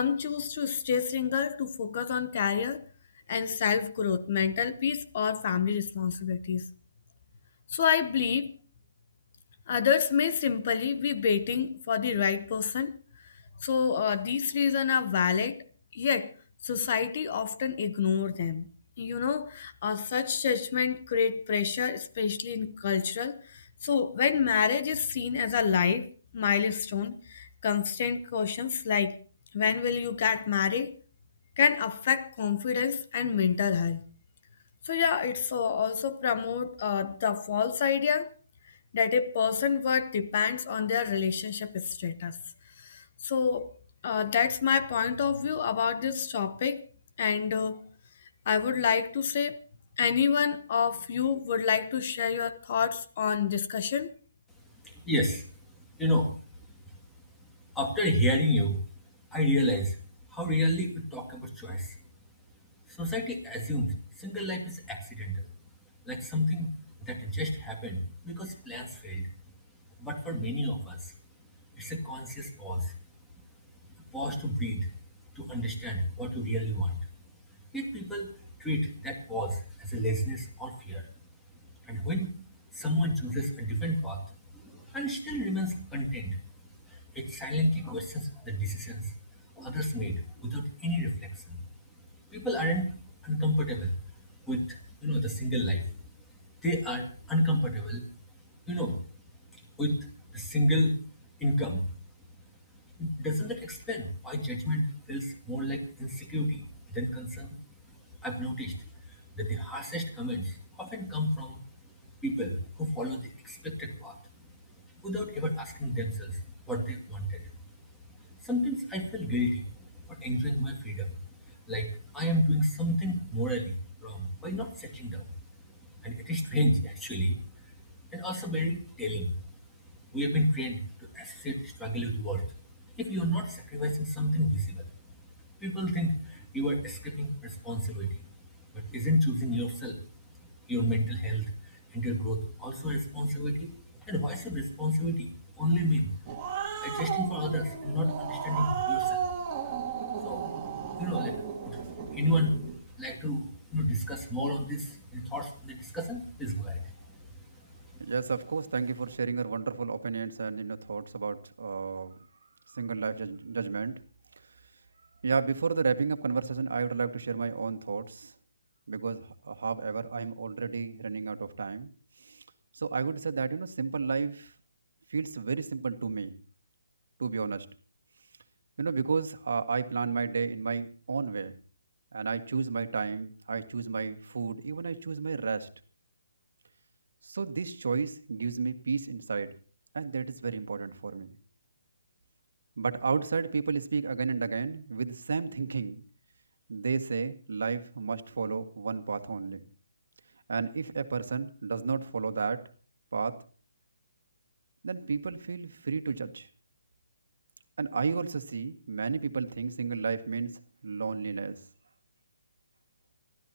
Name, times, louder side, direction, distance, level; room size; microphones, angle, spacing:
voice 1, 0.0-2.8 3.3-6.6 7.7-8.5 9.7-12.9 13.6-15.7 15.9-16.3 16.6-18.7 19.0-26.1 26.3-29.2 29.5-31.0 31.6-34.0 34.8-38.3 38.9-42.4 42.8-43.7 44.0-46.8 47.2-47.8 48.5-49.6 50.0-54.1, left 7 dB, 35° left, 1.0 m, -27 dB
voice 2, 54.8-55.5 55.8-56.9 57.7-58.8 59.3-60.0 60.3-62.0 62.9-65.5 66.0-66.7 67.0-69.3 70.0-71.1 71.7-73.0 74.1-74.9 75.3-77.0 77.7-81.1 81.8-82.3 82.7-86.4 86.9-91.6 92.3-93.0 93.2-94.0 94.4-98.0 98.7-99.0 99.5-101.0 101.4-101.9 103.0-107.6 108.2-111.9 112.2-114.5 114.8-117.5 118.2-127.7 128.1-129.6 129.8-132.5 132.9-134.9 135.6-146.5 146.8-158.1, equal, 5° left, 2.3 m, -31 dB
Growling, 146.0-152.8, right 8 dB, 15° right, 2.5 m, -34 dB
voice 3, 158.0-162.2 162.7-164.0 165.2-168.3 168.9-171.9 172.2-172.4 172.7-174.5 175.1-176.4 177.2-177.7 178.8-181.5 182.1-185.7 187.2-189.5 189.9-191.4 192.8-196.0 196.7-199.6 200.5-202.6 203.1-203.3 204.8-206.5 207.8-211.6, right 5 dB, 70° right, 1.8 m, -32 dB
28.0 x 13.0 x 2.9 m
hypercardioid pair, 170°, 0 cm